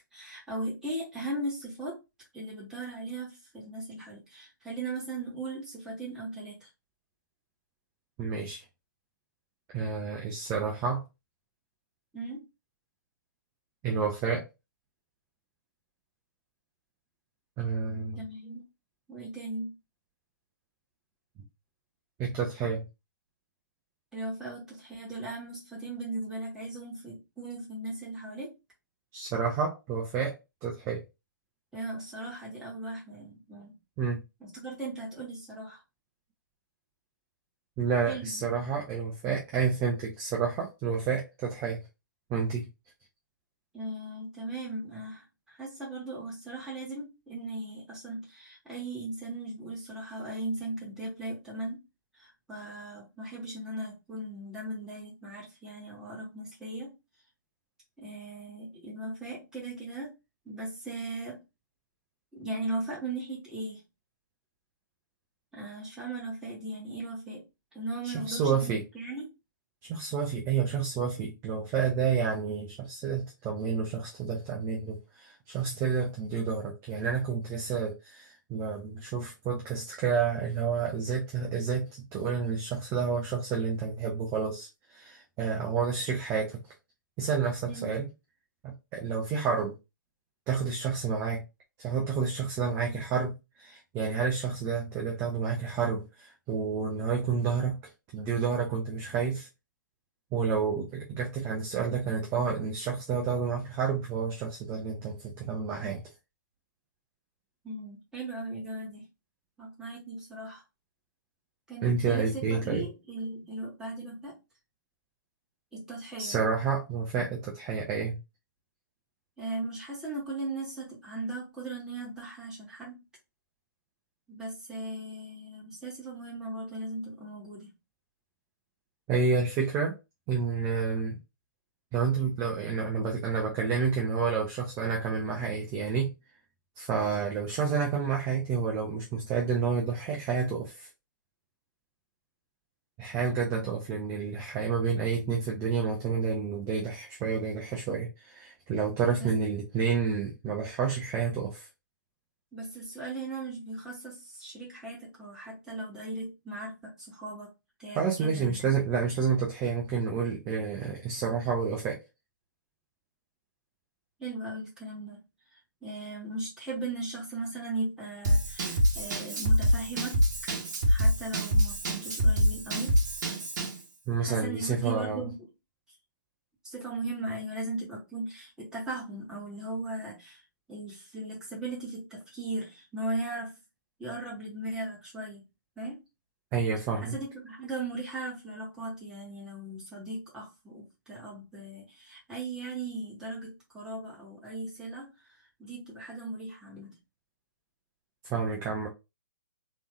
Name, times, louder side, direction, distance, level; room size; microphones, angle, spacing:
voice 1, 0.1-2.0 2.3-6.7 12.1-12.4 18.2-18.6 19.1-19.7 24.1-28.5 31.7-33.7 34.4-35.8 38.1-38.4 43.7-51.8 52.2-56.9 58.0-60.1 60.4-61.4 62.3-63.8 65.5-67.4 67.7-69.3 87.7-87.9 107.6-109.0 109.6-110.6 111.7-114.3 115.7-116.3 119.4-123.0 124.3-127.7 143.5-143.7 149.2-149.3 152.5-157.5 157.8-158.6 164.2-165.2 165.8-170.2 170.9-173.0 174.2-175.5 176.6-180.4 180.7-183.5 184.0-185.4 185.8-186.0 187.0-196.9, right 2 dB, 5° right, 1.8 m, -38 dB
voice 2, 8.2-8.6 9.7-11.0 13.8-14.5 17.6-18.2 22.2-22.9 29.1-30.4 30.6-31.0 34.0-34.2 37.8-41.9 42.3-42.7 68.0-68.8 69.8-86.6 87.2-88.1 88.6-89.8 90.5-91.4 91.8-97.8 98.1-99.5 100.3-106.0 111.8-112.8 116.2-118.2 129.1-130.0 130.3-131.2 131.9-136.1 136.8-140.9 143.0-151.7 158.0-162.0 174.1-175.3 186.5-187.2 198.3-198.9, right 6 dB, 20° right, 0.7 m, -30 dB
Drum kit / Drum, 168.2-173.8, equal, 55° right, 1.2 m, -25 dB
3.5 x 3.2 x 2.6 m
figure-of-eight pair, 135°, 11 cm